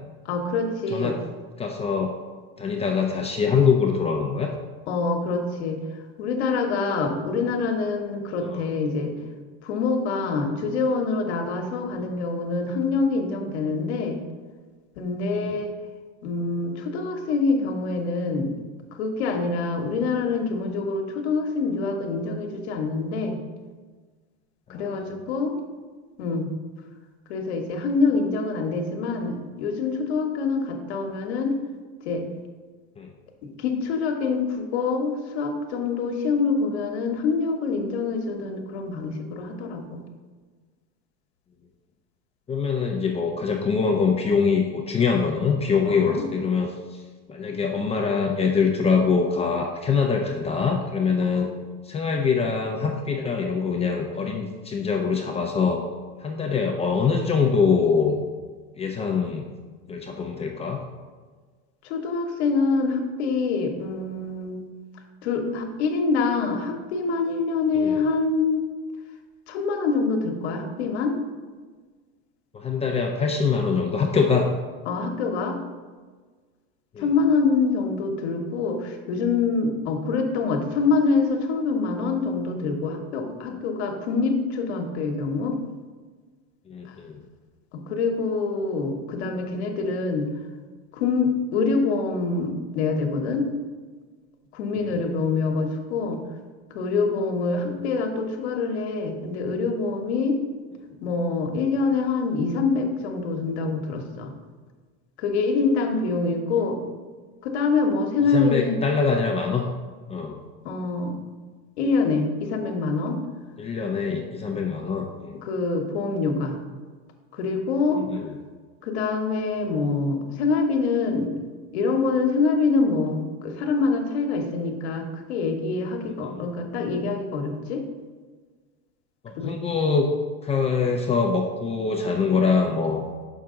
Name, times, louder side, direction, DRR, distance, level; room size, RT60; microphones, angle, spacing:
voice 1, 0.2-1.1 4.9-5.8 6.2-9.1 9.6-14.2 15.0-15.7 16.2-18.5 18.9-23.4 24.7-25.6 26.2-26.5 27.3-31.6 32.0-32.3 33.6-40.0 45.9-46.3 51.2-51.5 61.8-64.6 65.2-68.6 69.5-71.1 74.9-75.6 77.0-85.6 87.7-90.3 90.9-93.5 94.5-96.2 96.7-100.4 101.0-104.3 105.2-106.8 107.4-108.8 110.6-111.2 111.8-113.2 115.4-116.6 117.3-118.0 118.8-121.3 121.7-127.8 129.4-129.5, left 4 dB, 85° left, 4 dB, 1.2 m, -25 dB
voice 2, 1.6-2.1 2.6-4.5 8.4-8.7 15.3-15.6 24.7-25.2 33.0-33.1 42.5-47.0 47.3-51.5 51.8-55.8 56.2-58.2 58.8-59.5 59.9-60.8 67.8-68.0 72.5-74.5 76.9-77.1 86.7-87.2 94.8-95.0 97.7-97.8 108.3-109.6 110.1-110.4 113.6-115.4 117.9-118.3 126.2-126.4 129.2-130.1 130.4-133.1, left 5 dB, 20° left, 1 dB, 0.5 m, -24 dB
6.5 x 5.9 x 3.7 m, 1.4 s
supercardioid pair, 125°, 32 cm